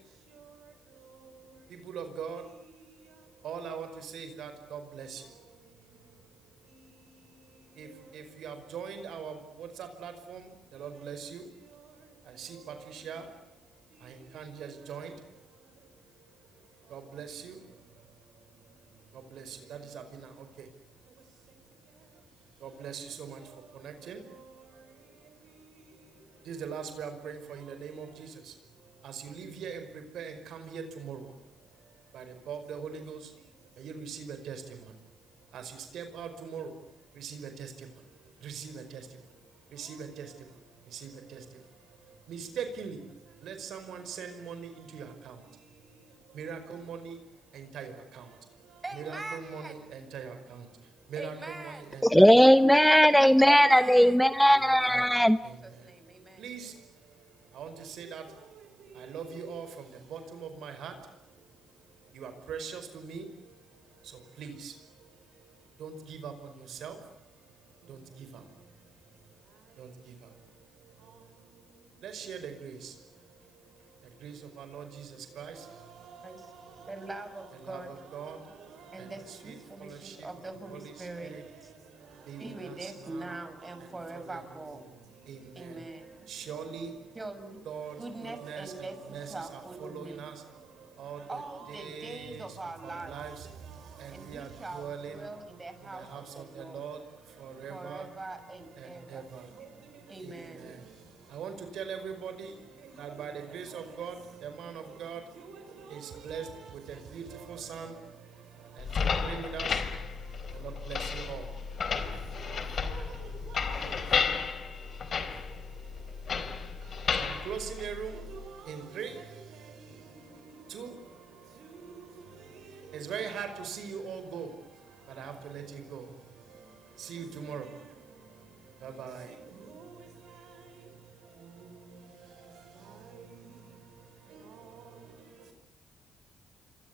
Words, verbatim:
People of God, all I want to say is that God bless you. If, if you have joined our WhatsApp platform, the Lord bless you. I see Patricia, I can't just join. God bless you. God bless you. That is Abina. Okay. God bless you so much for connecting. This is the last prayer I'm praying for in the name of Jesus. As you live here and prepare and come here tomorrow, by the power of the Holy Ghost, may you receive a testimony. As you step out tomorrow, receive a testimony. Receive a testimony. Receive a testimony. Receive a testimony. Mistakenly, let someone send money into your account. Miracle money enter your account. Miracle money enter your account. Miracle money. Amen, amen, and amen. Amen. Please, I want to say that I love you all from the bottom of my heart. You are precious to me. So please, don't give up on yourself. Don't give up. Don't give up. Let's share the grace. The grace of our Lord Jesus Christ. The love of, the God, love of God. And, and the sweet fellowship of the Holy Spirit, Spirit be with us now and forevermore. Amen. Amen. Surely, God's goodness, goodness and mercy are following us all the, all days, the days of our lives, lives and, and we are dwelling in the house, the house of the Lord forever, forever and, and ever. ever. Amen. Amen. I want to tell everybody that by the grace of God, the man of God is blessed with a beautiful son. And to agree with us, the Lord bless you all. Closing the room in three, two. It's very hard to see you all go, but I have to let you go. See you tomorrow. Bye-bye.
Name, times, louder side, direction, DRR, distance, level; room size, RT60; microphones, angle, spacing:
voice 1, 1.9-2.4 3.4-3.9 4.1-5.1 7.8-7.9 8.4-9.3 10.0-10.4 10.8-11.4 12.4-12.5 13.0-13.2 14.3-15.1 16.9-17.5 22.8-23.4 23.8-24.2 26.5-28.3 29.2-29.8 30.2-30.3 30.6-31.2 32.5-33.2 33.8-34.6 35.9-36.7 37.2-37.5 38.4-38.8 39.8-39.9 42.3-43.0 43.4-45.0 46.4-46.6 46.9-47.1 47.7-47.9 48.9-49.8 50.1-50.3 51.1-51.3 51.6-52.3 54.8-55.0 56.4-56.6 57.6-57.7 58.0-58.2 59.1-59.7 60.1-60.2 60.6-60.9 62.2-63.2 64.4-64.7 65.8-66.3 66.8-66.9 72.0-72.7 74.2-74.3 74.7-74.8 75.4-75.5 77.7-77.8 78.1-78.4 79.5-79.6 81.3-81.4 82.3-82.4 86.3-86.9 87.7-88.0 88.2-88.6 89.1-89.3 89.8-90.3 91.0-91.2 91.7-92.2 92.8-93.3 94.0-94.5 94.7-95.1 96.1-96.2 96.7-97.0 97.6-98.0 99.1-99.4 101.3-102.3 103.0-104.1 104.4-104.7 105.0-105.2 105.9-106.5 107.1-107.2 107.5-107.9 109.0-109.7 110.9-111.4 117.4-118.2 118.7-119.1 120.7-120.9 122.9-124.5 125.2-125.6 125.9-126.0 127.1-127.6 128.8-129.3, right 7 dB, 75° right, 9 dB, 5.3 m, -40 dB
voice 2, 48.8-49.9 51.2-52.0 53.3-56.5 76.2-76.5 76.9-77.9 78.9-81.7 82.4-84.8 85.5-86.3 87.1-87.6 88.0-90.3 91.3-93.2 94.1-96.8 97.6-99.3 99.7-100.7, right 2 dB, 20° right, 9 dB, 6.7 m, -43 dB
voice 3, 52.0-55.4, equal, ahead, 11 dB, 1.0 m, -19 dB
sound 1, 108.8-118.5, left 6 dB, 50° left, 4.2 m, -33 dB
27.5 x 25.5 x 8.4 m, 0.79 s
cardioid pair, 90°, 0 cm